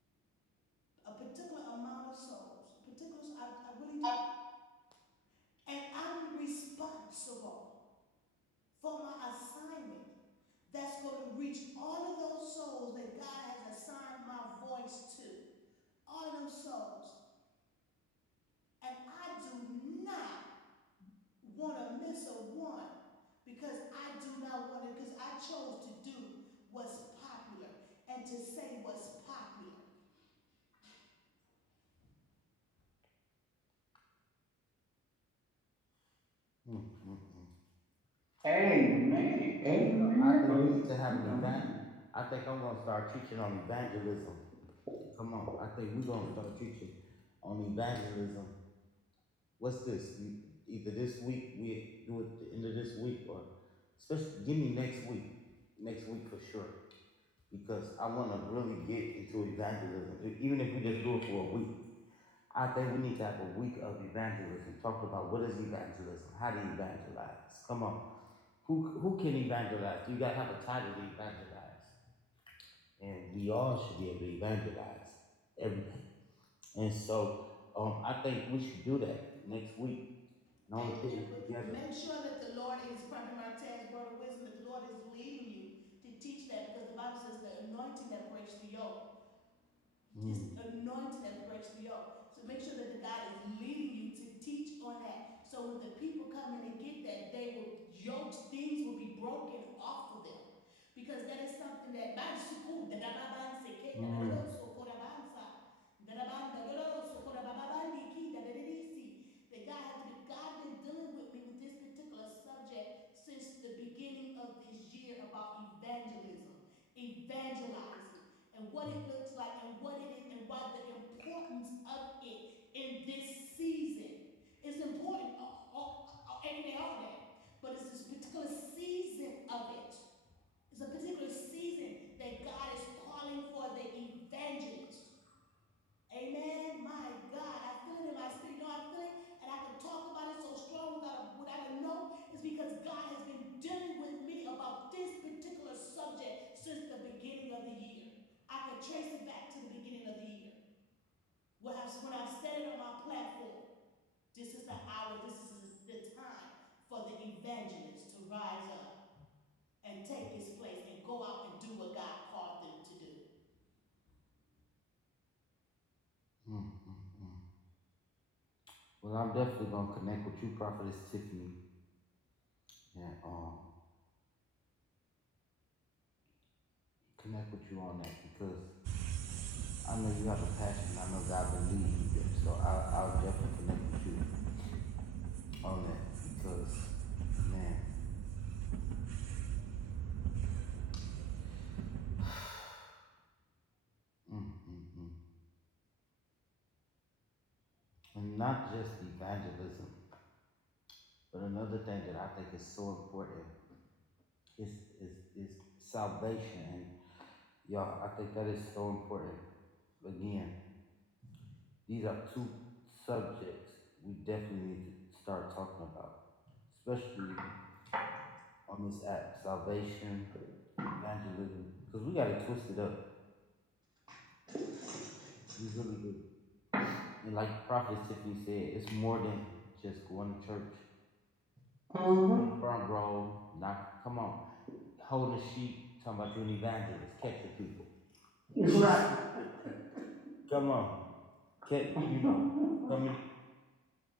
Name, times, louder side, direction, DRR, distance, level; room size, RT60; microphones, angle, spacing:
voice 1, 1.0-4.2 5.7-7.7 8.8-10.0 10.7-15.4 16.1-17.2 18.8-20.4 21.4-23.0 23.5-26.3 26.7-29.8 30.1-30.3 30.8-31.1 80.7-89.0 90.1-105.5 106.0-112.9 113.1-118.2 118.5-130.0 130.7-135.1 136.1-148.1 148.5-150.6 151.6-153.6 154.3-156.5 156.9-158.9 159.8-163.2, left 2 dB, 55° left, -5 dB, 2.9 m, -46 dB
voice 2, 36.7-37.5 39.9-41.7 42.1-44.4 45.2-46.9 47.4-48.5 49.6-50.3 50.7-53.4 54.1-55.2 55.8-56.7 57.5-61.8 62.5-68.0 68.7-71.7 73.0-75.0 75.6-76.0 76.7-77.3 77.7-80.0 80.7-81.2 81.5-81.7 90.1-90.5 104.0-104.4 166.5-167.4 169.0-171.5 172.9-173.5 177.2-178.1 178.4-178.6 179.8-184.2 184.6-184.7 185.6-186.0 186.2-186.9 187.5-187.8 191.4-191.7 192.2-193.0 194.3-195.1 198.1-199.9 201.3-203.5 204.6-205.5 205.8-207.4 207.7-209.4 210.0-210.5 211.9-212.5 212.9-213.8 214.0-214.8 215.2-216.1 216.9-217.4 218.7-220.3 221.0-221.7 221.9-222.9 225.6-226.2 226.8-227.0 227.2-229.4 229.8-230.6 232.4-234.5 235.0-237.9 238.7-239.0 239.4-239.7 240.5-240.9 241.7-242.4 242.9-243.2, left 2 dB, 15° left, 1 dB, 0.6 m, -40 dB
voice 3, 38.4-40.7 41.1-41.7 220.3-220.4 220.8-220.9 224.5-225.3 226.7-226.9 231.9-232.4 238.5-239.0 239.9-240.0 242.0-242.9, right 1 dB, 15° right, -5 dB, 1.9 m, -30 dB
sound 1, 178.9-192.3, right 9 dB, 60° right, 0.5 m, -38 dB
8.8 x 6.8 x 3.5 m, 1.3 s
cardioid pair, 110°, 31 cm